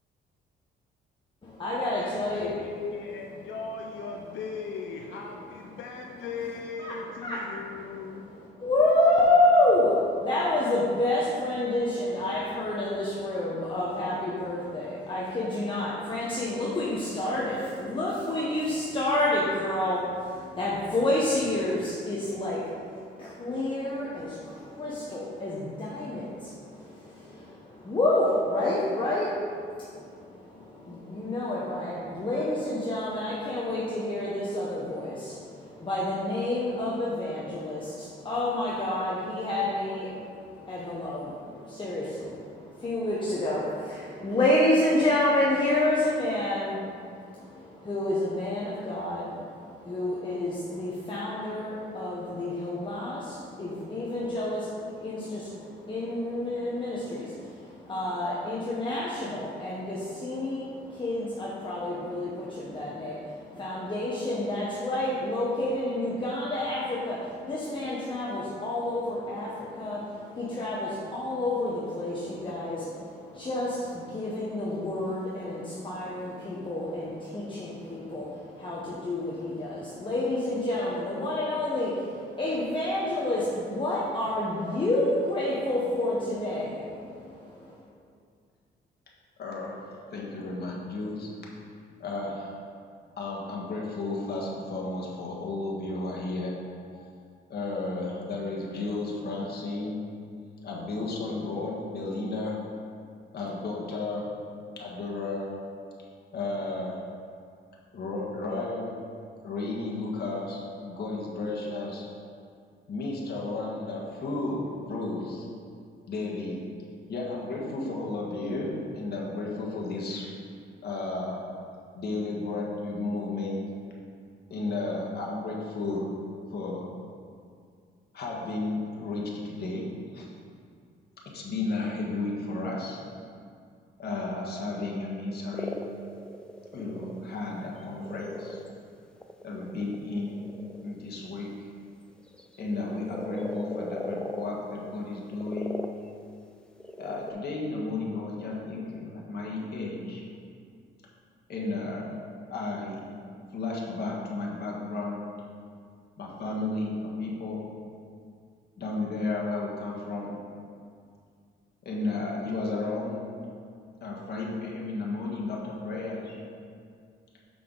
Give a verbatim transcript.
I got excited. Enjoy your day. Happy birthday to you. Woo! That was the best rendition I've heard in this room of Happy Birthday. I kid you not. Francine, look what you started. Look what you started, girl. That voice of yours is like clear as crystal, as diamonds. Woo! Right? Right? You know it, right? Ladies and gentlemen, I can't wait to hear this other voice by the name of Evangelist. Oh my God, he had me at hello. Seriously, a few weeks ago. Ladies and gentlemen, here is a man who is a man of God, who is the founder of the Hilmas Evangelist Ministries uh, International and Ghassini Kids, I probably really butchered that name. Foundation, that's right, located in Uganda, Africa. This man travels all over Africa. He travels all over the place, you guys, just giving the word and inspiring people and teaching people how to do what he does. Ladies and gentlemen, the one and only Evangelist, what are you grateful for today? Thank you very much, Jules. Uh, I'm, I'm grateful first and foremost for all of you who are here. Uh, there is Jules, Francine, uh, Bilson Broad, Belinda, uh, Doctor Adora, uh, Ryan, Rainy Lucas, God is gracious, Mister Wonderful, Bruce, Debbie. Yeah, I'm grateful for all of you, and I'm grateful for this uh, daily gratitude movement. And uh, I'm grateful for having reached today. It's been a heavy week for us, uh, serving a ministry. We had a conference that we've been in this week, and uh, we are grateful for the great work that God is doing. Uh, today in the morning, I was just thinking at my age, and uh, I flashed back to my background, my family, my people, down there where we come from. And uh, it was around uh, five a m in the morning after prayers.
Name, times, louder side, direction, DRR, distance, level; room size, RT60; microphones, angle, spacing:
voice 1, 1.4-2.5 6.8-6.9 7.2-7.6 7.9-8.0 8.6-27.5 27.8-30.0 30.7-87.8, left 1 dB, 25° left, -6 dB, 1.1 m, -29 dB
voice 2, 1.9-8.3, left 5 dB, 75° left, 0 dB, 0.6 m, -38 dB
voice 3, 89.4-91.3 92.0-92.6 93.2-97.1 97.5-100.1 100.6-102.6 103.3-104.2 104.8-105.5 106.3-107.1 107.9-109.0 109.4-112.1 112.9-115.5 116.1-116.6 117.1-120.3 120.8-121.4 121.9-123.6 124.5-126.1 126.5-126.9 128.1-130.3 131.3-133.0 134.0-135.8 136.7-138.6 139.4-140.4 140.8-141.7 142.6-145.8 147.0-150.2 151.5-152.1 152.5-153.1 153.5-155.2 156.2-157.7 158.8-160.4 161.8-163.3 164.0-166.4, left 3 dB, 55° left, -3 dB, 1.5 m, -33 dB
sound 1, 135.5-137.2 138.0-138.7 139.2-141.1 142.2-144.7 145.0-146.4 146.7-147.3, left 1 dB, 5° left, 0.4 m, -38 dB
6.7 x 5.8 x 3.9 m, 2.2 s
cardioid pair, 90°, 20 cm